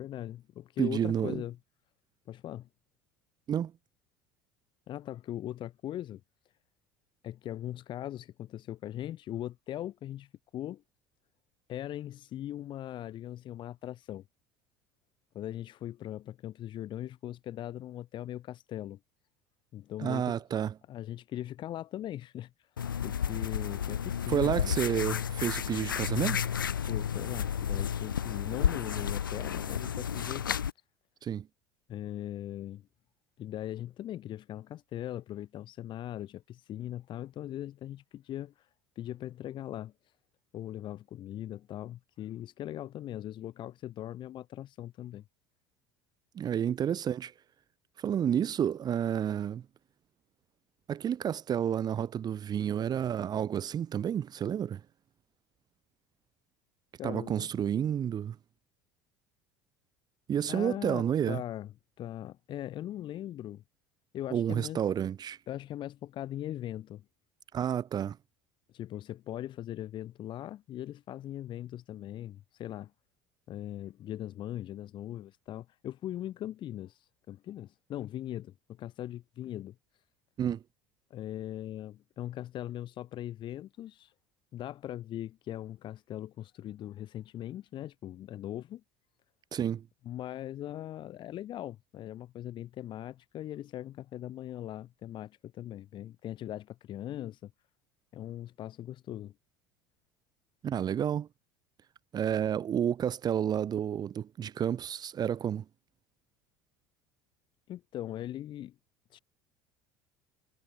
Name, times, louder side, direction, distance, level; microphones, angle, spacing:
voice 1, 0.0-1.6 2.3-2.7 4.9-6.2 7.2-10.8 11.7-14.2 15.3-19.0 19.7-20.4 20.9-22.7 23.0-24.8 26.8-30.6 31.9-32.8 33.4-38.7 39.0-39.9 40.5-45.2 57.0-57.5 60.5-61.7 62.0-63.6 64.1-64.9 65.5-67.0 68.7-72.9 73.5-79.8 81.1-84.1 84.5-88.8 90.0-97.5 98.1-99.3 107.7-108.7 109.1-109.2, left 12 dB, 45° left, 4.0 m, -40 dB
voice 2, 0.8-1.4 3.5-3.7 20.0-20.7 24.3-26.5 31.2-31.5 46.3-47.3 48.0-49.6 50.9-54.8 57.0-58.4 60.3-61.4 64.3-65.4 67.5-68.2 80.4-80.6 89.5-89.8 100.6-101.3 102.1-105.6, right 9 dB, 40° right, 2.8 m, -30 dB
sound 1, 22.8-30.7, left 8 dB, 85° left, 1.7 m, -32 dB
figure-of-eight pair, 70°, 11 cm